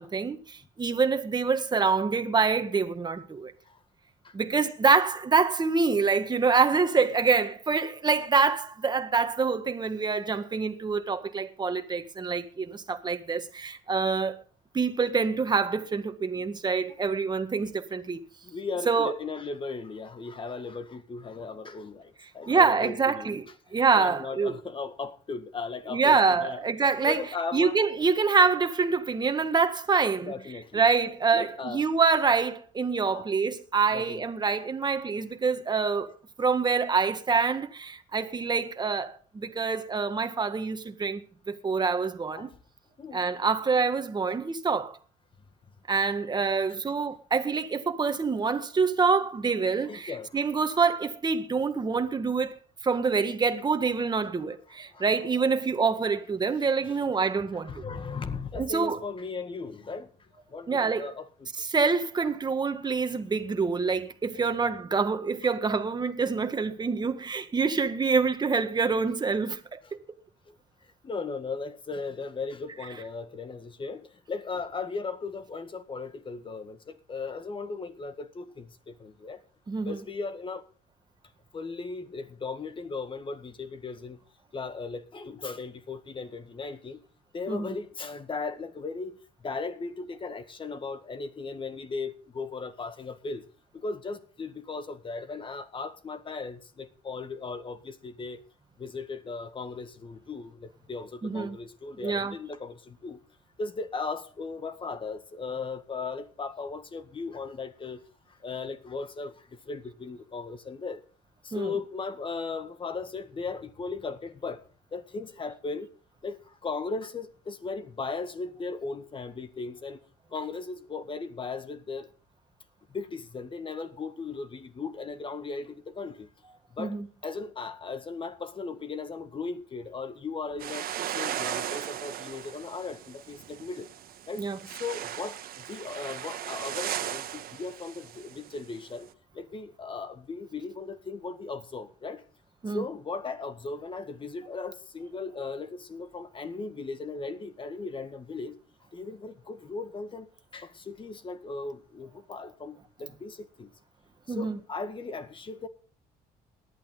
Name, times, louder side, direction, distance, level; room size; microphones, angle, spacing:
voice 1, 0.0-3.5 4.3-14.4 14.7-18.2 18.9-19.1 22.5-23.4 23.7-24.6 25.9-27.2 27.5-30.3 30.7-36.1 36.4-41.2 41.5-42.5 43.1-44.9 45.9-52.5 52.8-57.7 58.6-59.0 60.7-61.1 61.7-70.0 79.7-80.0 87.5-87.7 101.2-101.6 102.0-102.3 111.5-111.7 126.8-127.1 134.4-134.6 142.6-142.8 154.3-154.6, right 5 dB, 25° right, 1.7 m, -26 dB
voice 2, 18.4-23.3 23.7-26.6 27.1-27.8 30.2-30.8 31.3-31.9 33.1-33.3 33.9-34.2 39.7-39.8 42.4-42.6 43.0-43.3 49.9-50.8 54.9-55.1 56.6-61.6 62.8-62.9 65.4-65.5 69.8-69.9 70.5-79.4 79.8-80.6 81.5-84.2 84.5-87.0 87.3-93.5 93.7-98.4 98.8-103.2 103.6-108.0 108.3-111.0 111.4-114.6 114.9-115.9 116.2-120.0 120.3-122.1 122.9-126.3 126.7-133.9 134.3-139.1 139.3-142.2 142.7-148.6 148.9-150.3 150.5-153.7 154.3-155.7, left 4 dB, 30° left, 1.8 m, -37 dB
sound 1, 130.6-139.0, right 11 dB, 60° right, 1.2 m, -37 dB
18.5 x 11.5 x 3.9 m
cardioid pair, 110°, 17 cm